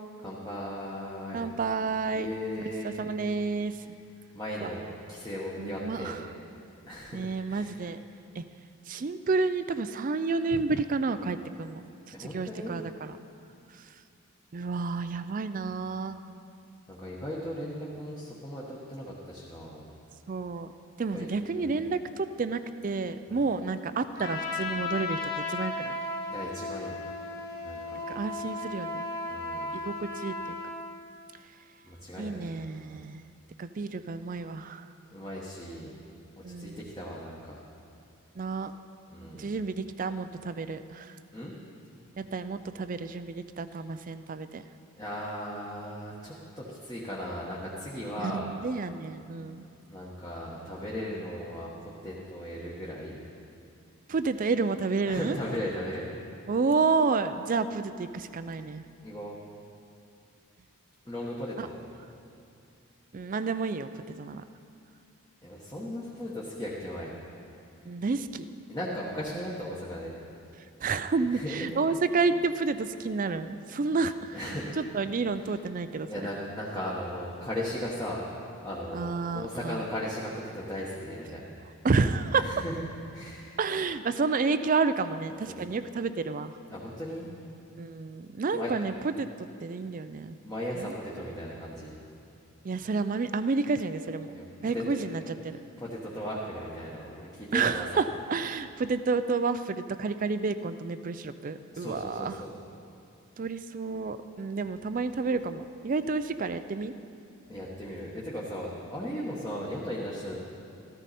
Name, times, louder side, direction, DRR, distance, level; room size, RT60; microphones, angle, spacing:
voice 1, 0.2-1.4 2.1-3.0 3.8-3.9 4.3-6.2 6.9-7.7 12.1-12.8 16.9-19.9 21.1-21.3 21.6-21.8 23.3-23.4 26.3-27.0 27.6-28.0 29.3-29.7 31.8-33.0 35.1-35.9 36.6-37.6 39.1-39.5 41.3-41.5 45.0-48.5 49.8-53.2 55.0-56.1 59.0-59.3 61.0-61.8 65.4-67.1 68.7-70.1 71.3-71.7 74.3-74.7 76.0-78.2 78.6-81.4 82.4-82.7 83.1-83.6 85.5-85.6 86.7-87.3 88.5-88.7 90.4-92.0 94.3-95.0 95.8-97.8 101.7-102.5 107.5-110.4, equal, 15° left, -6 dB, 1.2 m, -37 dB
voice 2, 1.3-2.3 2.8-3.8 4.6-4.7 5.6-6.2 7.1-8.0 8.4-8.5 8.9-11.8 12.2-13.2 14.5-16.2 20.3-20.7 21.0-25.2 25.5-25.9 28.1-29.1 29.8-30.4 32.2-33.2 33.6-34.9 36.4-36.9 38.4-38.7 39.3-41.1 42.2-44.6 48.2-49.6 54.1-55.4 56.5-58.8 61.6-61.7 63.1-63.9 64.2-64.4 67.9-68.4 70.8-74.4 74.7-76.1 78.9-79.8 81.8-82.5 83.6-86.5 87.8-89.3 89.6-90.4 90.7-90.9 92.6-94.3 94.6-95.6 97.5-102.4 103.4-106.9, right 4 dB, 35° right, 11 dB, 0.4 m, -30 dB
Trumpet, 24.1-30.8, left 2 dB, 45° left, 1.6 m, -35 dB
14.5 x 13.5 x 4.2 m, 2.5 s
head